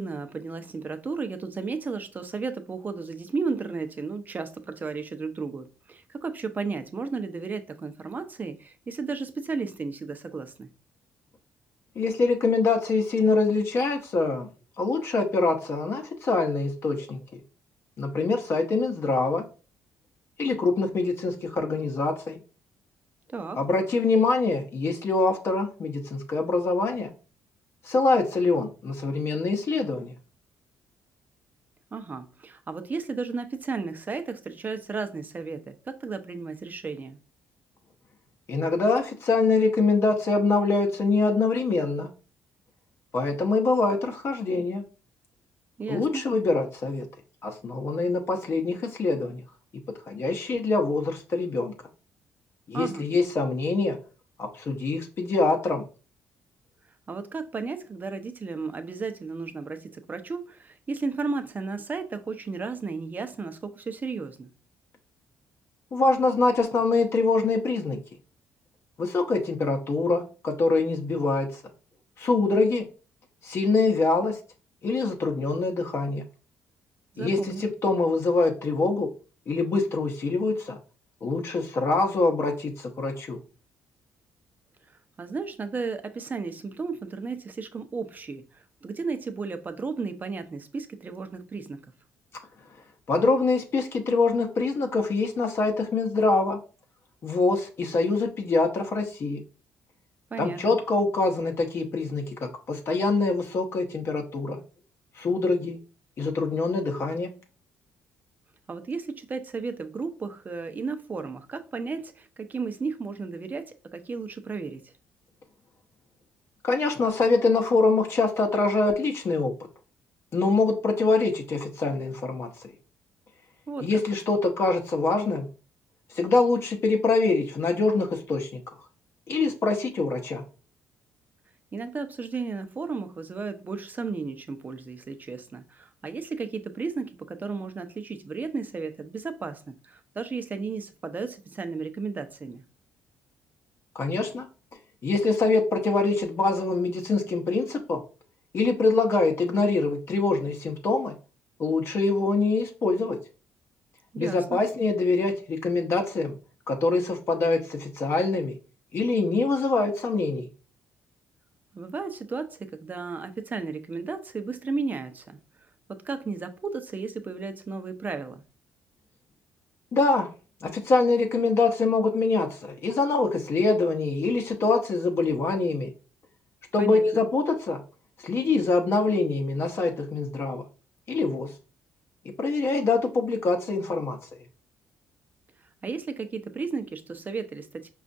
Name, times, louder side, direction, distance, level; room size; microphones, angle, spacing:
voice 1, 0.0-10.7 23.3-23.6 31.9-37.2 45.8-46.2 52.7-53.0 57.1-64.5 77.1-77.6 85.2-91.8 100.3-100.8 108.7-114.9 123.7-123.9 131.7-142.6 154.1-154.6 161.7-165.4 165.9-168.4 176.8-177.2 185.8-187.9, right 4 dB, 35° right, 0.6 m, -34 dB
voice 2, 12.0-14.5 14.8-17.2 18.0-19.4 20.4-22.4 23.5-27.1 27.8-30.1 38.5-42.1 43.1-44.8 45.9-47.1 47.4-49.4 50.1-51.7 52.7-54.0 54.4-55.8 65.9-68.0 69.0-71.6 72.2-72.8 73.4-74.4 74.8-76.2 77.2-79.1 79.5-80.8 81.2-83.4 93.1-96.6 97.2-99.4 100.4-102.2 102.7-104.6 105.2-105.8 106.2-107.3 116.6-119.5 120.3-122.5 123.8-125.5 126.1-128.6 129.3-130.4 143.9-144.5 145.0-148.0 148.5-151.1 151.6-153.2 154.2-156.3 156.7-158.5 158.9-160.5 169.9-170.3 170.6-175.9 176.7-177.8 178.2-180.6 181.1-181.5 182.4-184.2, left 3 dB, 50° left, 0.7 m, -24 dB
4.9 x 2.4 x 2.6 m
supercardioid pair, 70°, 6 cm